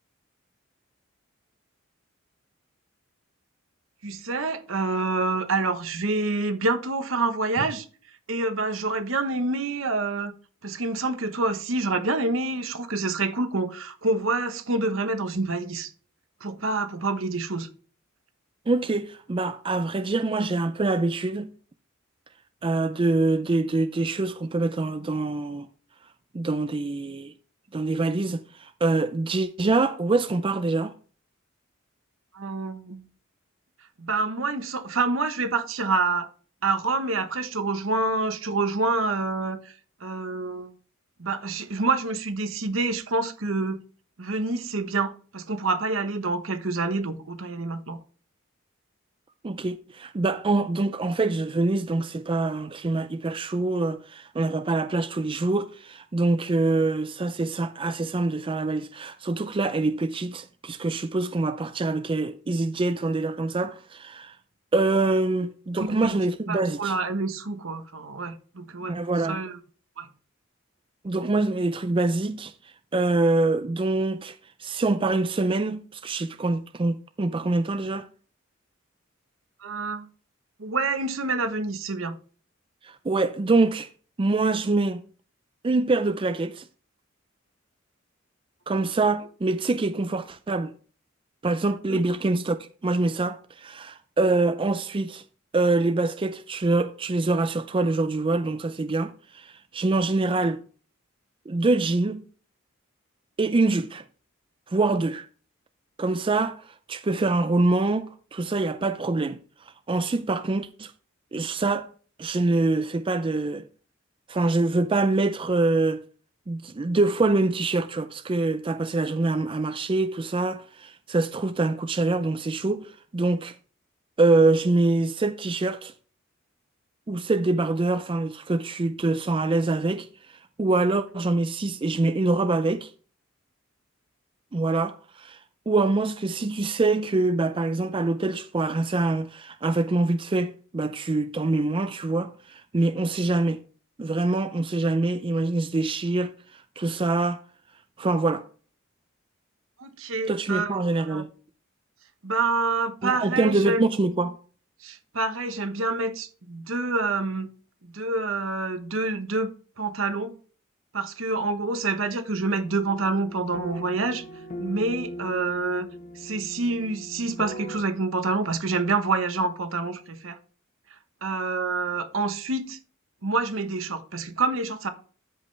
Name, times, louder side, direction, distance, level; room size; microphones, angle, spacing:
voice 1, 4.0-7.9 8.3-10.3 10.6-15.9 16.4-17.7 32.3-33.0 34.0-36.3 36.6-40.7 41.2-43.8 44.2-48.0 65.8-66.2 66.5-69.0 69.2-69.6 70.0-70.1 79.6-80.1 80.6-82.2 91.9-92.0 149.8-151.2 152.2-153.8 154.8-157.5 157.8-160.4 160.9-164.2 164.6-165.9 166.1-170.4 171.2-172.8 173.2-174.9, right 3 dB, 75° right, 1.1 m, -27 dB
voice 2, 18.7-21.5 22.6-25.7 26.3-27.3 27.7-30.9 49.4-64.3 64.7-66.9 68.9-69.4 71.0-72.5 72.9-78.1 82.8-83.9 84.2-85.0 85.6-86.7 88.7-90.7 91.4-95.2 95.5-100.6 101.5-102.2 103.4-104.0 104.7-105.3 106.0-109.4 109.9-110.9 111.3-111.9 112.2-113.7 114.3-116.0 116.5-123.5 124.2-125.9 127.1-132.9 134.5-135.4 135.7-143.6 144.0-147.4 148.0-148.4 150.3-151.3 153.0-154.4, right 2 dB, 25° right, 0.4 m, -25 dB
sound 1, 162.6-167.8, equal, 40° left, 0.9 m, -39 dB
13.0 x 5.3 x 3.3 m
head